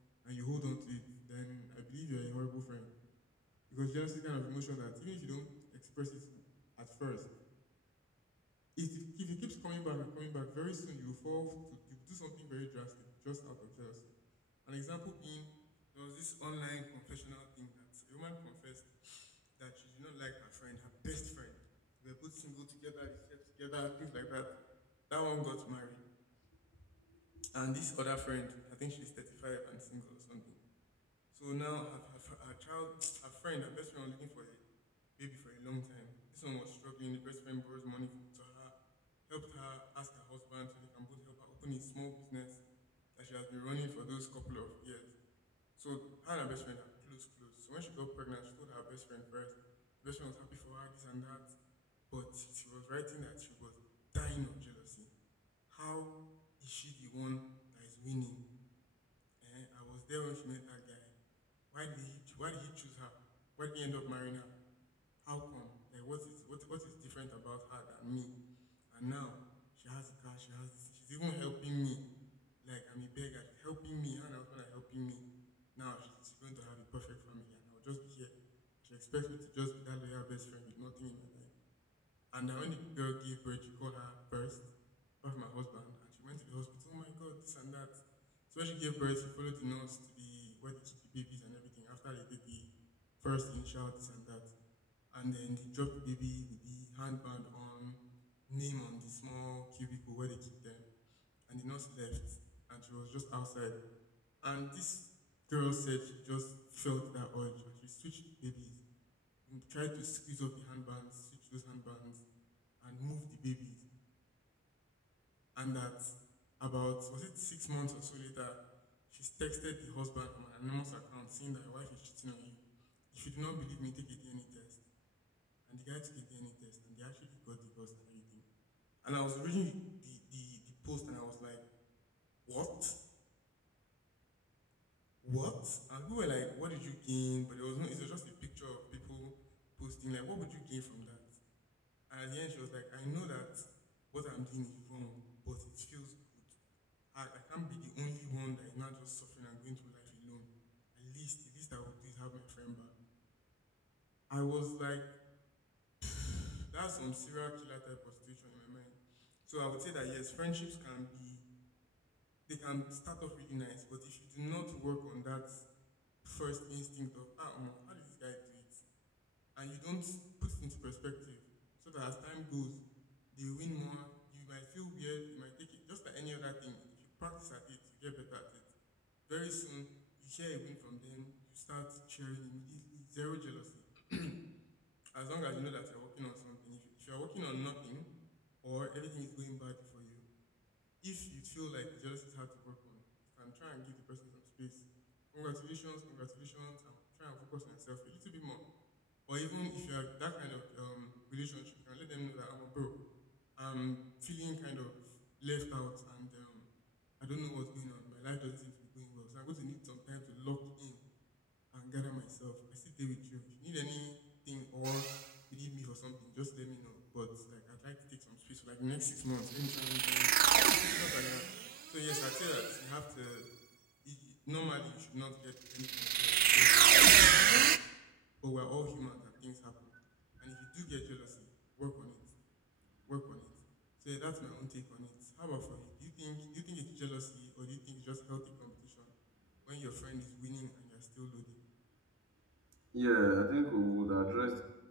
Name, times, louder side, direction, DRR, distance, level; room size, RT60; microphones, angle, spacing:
voice 1, 0.2-1.0 1.3-2.9 3.7-5.5 6.0-6.4 6.8-7.2 8.8-11.6 11.9-12.9 13.2-14.0 14.7-15.5 15.9-19.3 19.6-21.6 22.0-24.4 25.1-26.0 27.1-29.1 29.4-30.4 31.4-34.6 35.2-38.1 38.3-38.7 39.3-42.5 43.2-45.1 45.8-49.5 50.0-51.4 52.1-53.7 54.1-55.1 55.7-56.1 56.6-57.4 57.7-58.4 59.4-61.1 61.7-63.1 63.6-64.5 65.3-68.3 68.9-69.4 69.8-72.0 72.6-75.2 75.8-78.3 78.8-81.5 82.3-84.6 85.2-87.9 88.6-92.6 93.2-94.4 95.1-98.0 98.5-100.4 100.6-100.8 101.5-102.2 102.7-103.8 104.4-105.0 105.5-108.7 109.5-112.1 112.8-113.8 115.6-116.1 116.6-118.6 119.1-122.6 123.1-124.7 125.7-128.4 129.0-129.7 130.0-131.6 132.5-132.9 135.2-139.3 139.8-141.2 142.1-143.5 144.1-145.2 145.5-146.4 147.1-150.4 151.0-152.9 154.3-155.0 156.0-161.4 162.5-165.6 166.2-168.6 169.6-171.4 171.8-172.7 173.3-175.5 175.9-176.8 177.2-178.6 179.3-179.8 180.2-181.3 181.7-183.7 184.1-184.3 185.1-188.0 188.6-190.2 191.0-193.0 193.4-194.8 195.3-198.6 199.3-202.9 203.6-204.9 205.4-206.6 207.2-211.0 211.7-214.2 214.5-215.0 215.5-220.3 221.0-221.4 221.9-223.4 224.0-227.8 228.4-229.9 230.4-231.5 231.8-232.2 233.1-233.5 234.0-239.1 239.7-241.6, left 2 dB, 75° left, 5 dB, 1.8 m, -45 dB
sound 1, 214.9-215.1 219.6-221.6 222.1-222.7 225.8-227.8, right 10 dB, 50° right, 0.5 m, -27 dB
voice 2, 242.9-244.6, right 2 dB, 85° right, 5 dB, 1.8 m, -32 dB
17.0 x 15.5 x 4.8 m, 1.0 s
head